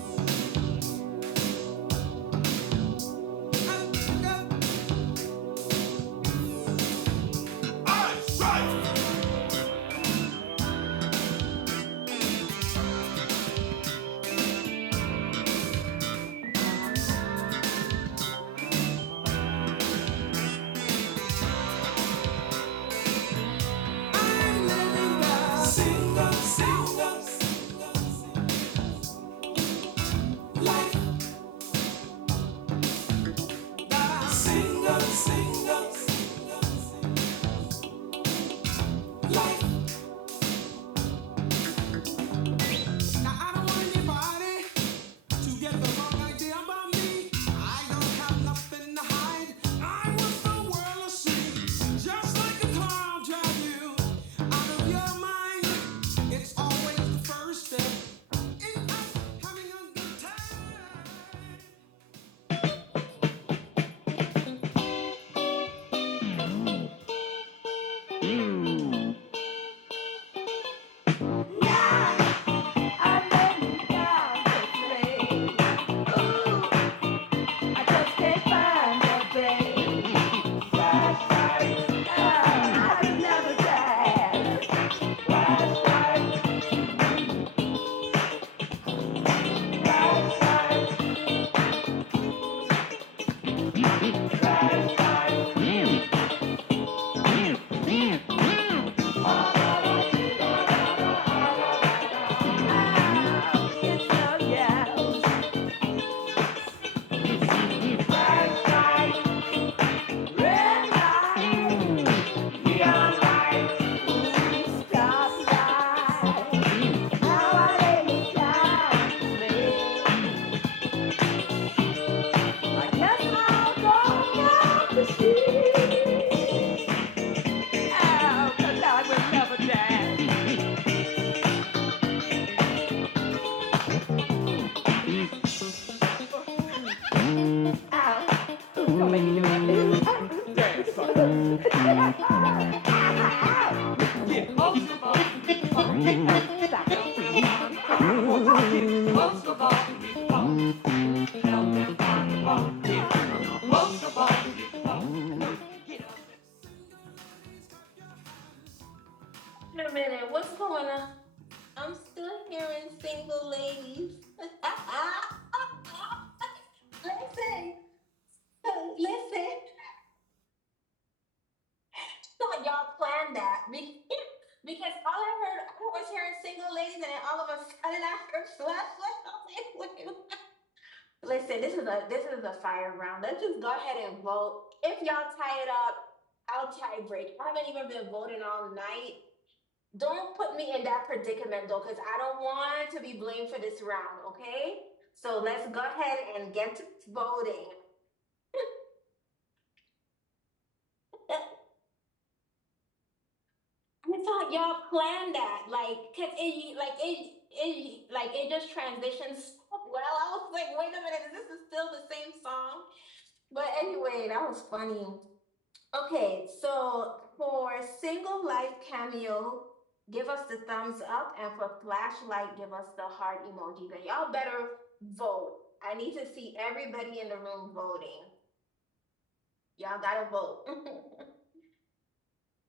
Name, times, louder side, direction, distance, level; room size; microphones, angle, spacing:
voice 1, 0.0-62.8 63.1-63.9 64.3-64.9 65.2-66.1 66.4-66.8 79.4-79.6 80.2-80.3 80.6-80.9 81.3-81.5 83.3-83.5 85.1-85.2 86.7-86.9 87.6-88.2 88.8-90.0 90.5-90.6 91.0-91.2 91.6-94.0 94.3-94.5 95.4-95.8 96.2-98.5 99.1-99.2 100.2-100.9 101.4-101.5 102.4-102.6 104.0-104.1 104.6-104.7 105.0-107.4 107.9-108.1 109.5-109.6 111.6-111.8 112.7-112.8 114.9-115.1 115.4-116.8 120.3-120.5 126.3-126.4 126.8-127.3 128.9-129.0 131.2-131.6 132.2-132.4 133.2-133.7 134.4-134.6 134.9-135.0 135.4-136.0 136.6-137.3 137.6-138.1 138.7-139.0 139.3-141.6 142.3-142.4 144.0-145.3 145.7-145.9 146.3-146.8 147.4-147.5 148.0-148.1 148.5-148.7 149.6-150.3 150.6-151.1 151.7-151.9 152.4-152.5 152.8-153.3 154.0-154.4 154.7-155.5 156.0-160.0 160.4-160.8 161.4-162.1 162.5-164.3 164.9-165.0 165.3-165.5 165.8-166.5 166.9-167.6, right 10 dB, 70° right, 0.7 m, -31 dB
voice 2, 62.5-156.2, left 7 dB, 25° left, 0.3 m, -25 dB
voice 3, 159.7-161.1 161.8-164.1 164.4-165.3 165.5-166.1 166.4-166.5 167.0-167.7 168.6-169.9 171.9-174.3 174.6-180.1 180.8-184.5 184.8-185.9 186.5-189.1 189.9-194.8 195.2-197.7 198.5-198.6 201.3-201.4 204.0-207.2 207.5-213.2 213.5-215.2 215.9-217.1 217.4-219.6 220.1-224.7 225.0-225.5 225.8-228.3 229.8-231.0, left 1 dB, ahead, 2.5 m, -34 dB
10.0 x 7.5 x 3.0 m
cardioid pair, 90°, 30 cm